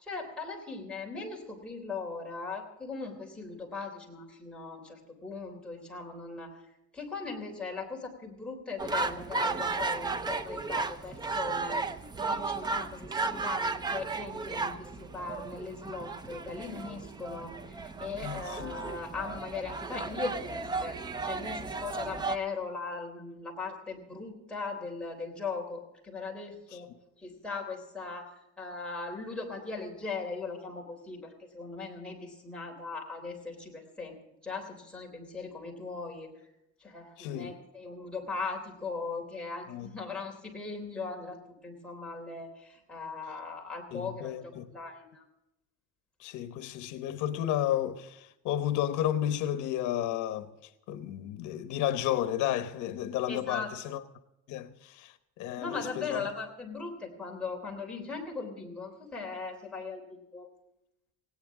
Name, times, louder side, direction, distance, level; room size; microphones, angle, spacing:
voice 1, 0.0-6.5 6.9-11.8 12.2-26.9 27.2-34.1 34.4-36.3 36.8-41.4 41.6-44.3 44.7-45.2 53.3-53.7 55.6-60.0 60.3-60.5, left 4 dB, 5° left, 3.4 m, -39 dB
sound 1, 8.8-22.4, right 3 dB, 15° right, 0.5 m, -34 dB
voice 2, 18.2-18.7 26.7-26.8 37.2-37.5 39.7-39.9 43.9-44.7 46.2-54.0 54.5-56.3, left 12 dB, 80° left, 1.0 m, -32 dB
19.0 x 17.0 x 3.6 m
cardioid pair, 180°, 29 cm